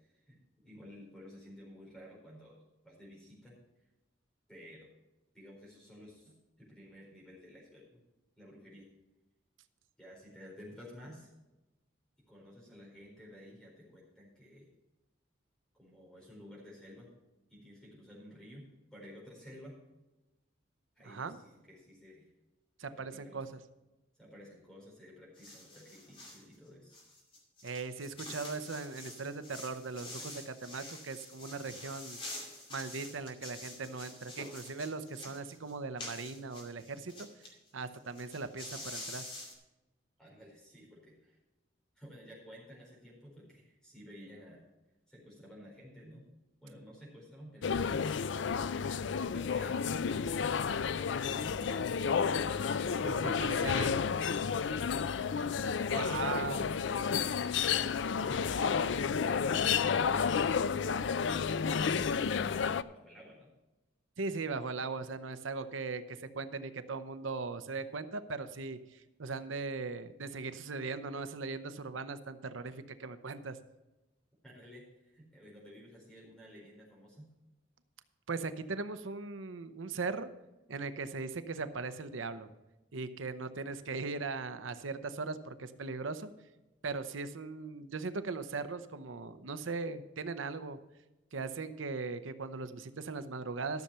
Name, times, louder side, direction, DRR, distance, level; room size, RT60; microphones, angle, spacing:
voice 1, 0.6-2.6 2.8-3.5 4.5-4.9 5.3-8.0 8.4-8.9 10.0-11.3 12.3-14.7 15.7-17.1 17.5-19.8 21.0-22.3 22.9-23.4 24.1-27.0 40.2-41.4 42.0-44.6 45.1-46.2 46.6-47.9 51.4-52.1 57.3-60.3 62.8-63.5 74.4-77.3, equal, 5° left, -4 dB, 4.3 m, -53 dB
voice 2, 21.0-21.4 22.8-23.6 27.6-32.2 32.7-37.3 37.7-39.2 53.0-54.0 55.9-56.7 64.2-73.6 78.3-80.3 80.7-82.5 82.9-86.3 86.8-90.8 91.3-93.8, right 4 dB, 90° right, 11 dB, 0.8 m, -39 dB
sound 1, 25.4-26.4 26.9-37.5 37.8-37.9 38.1-39.5, left 2 dB, 25° left, 2.5 m, -47 dB
sound 2, 47.6-62.8, left 6 dB, 70° left, 0.4 m, -31 dB
13.5 x 6.8 x 5.7 m, 1.0 s
head